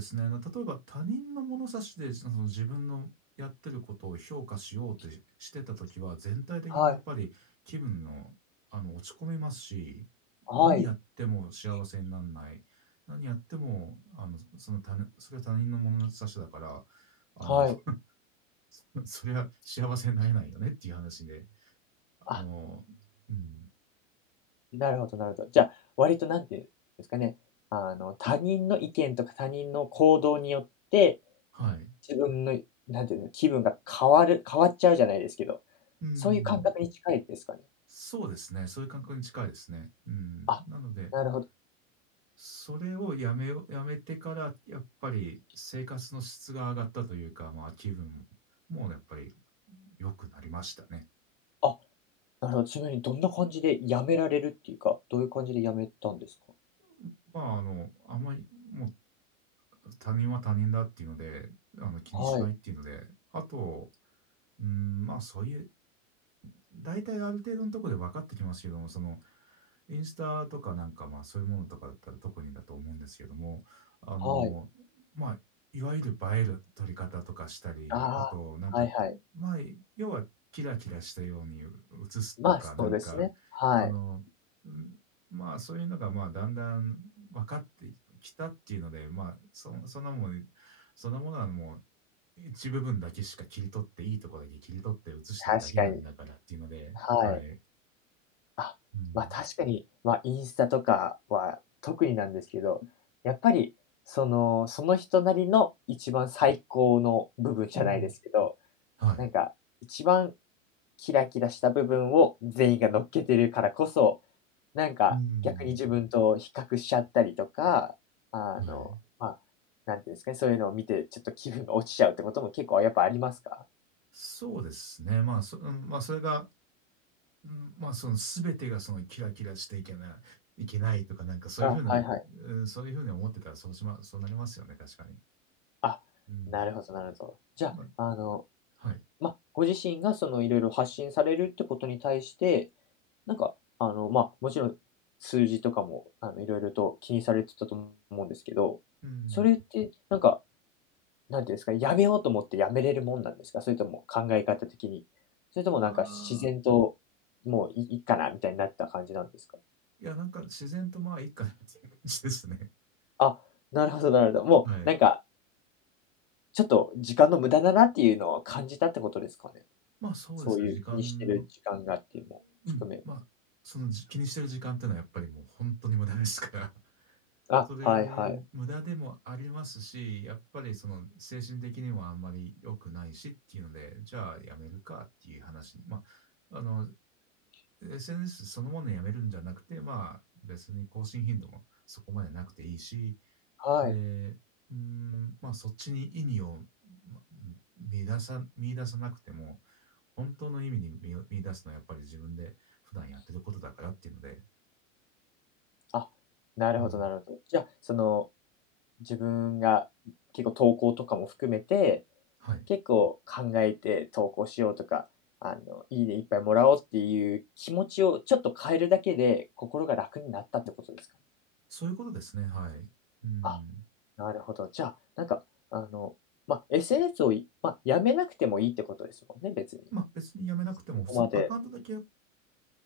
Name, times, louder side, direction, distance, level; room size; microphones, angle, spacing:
voice 1, 0.0-3.1 3.4-8.3 8.7-10.0 10.5-10.9 11.2-12.6 13.1-17.9 18.7-21.4 22.3-22.8 23.3-23.7 31.6-31.9 36.0-36.7 37.9-41.1 42.4-48.2 48.7-49.3 49.7-51.0 56.8-58.9 59.8-63.9 64.6-65.7 66.7-69.2 69.5-74.6 74.9-75.4 75.7-80.2 80.5-82.3 82.6-83.2 83.8-84.2 84.6-85.0 85.3-91.8 92.4-97.0 97.2-97.5 98.9-99.3 107.7-108.1 109.0-109.3 115.1-115.8 118.6-119.0 124.1-126.5 127.4-132.0 132.3-135.2 136.3-136.7 137.7-137.9 138.8-139.0 149.0-149.5 155.8-156.5 160.0-161.5 162.0-162.6 164.6-164.9 170.0-171.4 172.1-173.2 173.6-176.7 177.7-186.2 186.5-186.9 187.8-191.6 191.9-193.1 193.8-194.3 194.7-199.5 200.2-202.5 202.9-204.4 206.8-207.1 212.4-212.6 221.7-222.9 223.2-223.8 229.9-232.0, right 6 dB, 45° right, 2.5 m, -36 dB
voice 2, 10.5-10.8 17.4-17.8 22.3-22.4 24.7-26.6 27.1-27.3 27.7-30.6 30.9-31.1 32.1-32.6 32.9-35.6 36.2-37.6 40.5-40.6 41.1-41.4 51.6-51.7 52.4-56.2 62.1-62.4 74.2-74.5 77.9-78.3 78.7-79.1 82.4-83.9 95.4-96.0 97.0-97.4 98.6-98.7 99.1-101.6 101.8-102.8 103.2-103.7 104.1-108.5 109.2-109.5 109.9-110.3 111.0-114.1 114.7-115.1 115.6-117.9 118.3-118.9 119.2-119.3 119.9-123.4 131.6-132.2 135.8-136.0 136.5-137.3 137.6-137.7 138.0-138.4 139.2-142.6 143.3-143.5 143.8-144.7 145.2-148.8 149.3-150.4 151.3-155.0 155.6-156.9 157.5-159.3 163.2-163.3 163.7-165.2 166.5-169.3 170.5-172.0 177.5-178.4 193.6-193.9 205.9-206.1 206.6-208.2 209.0-209.8 210.3-212.0 212.7-215.0 215.4-220.6 220.9-221.0 223.4-223.6 224.2-224.9 225.2-225.4 225.7-226.1 226.5-228.7 229.0-229.1 229.4-229.6 231.1-231.5, left 8 dB, 35° left, 0.4 m, -27 dB
5.0 x 2.6 x 2.4 m
figure-of-eight pair, 85°, 39 cm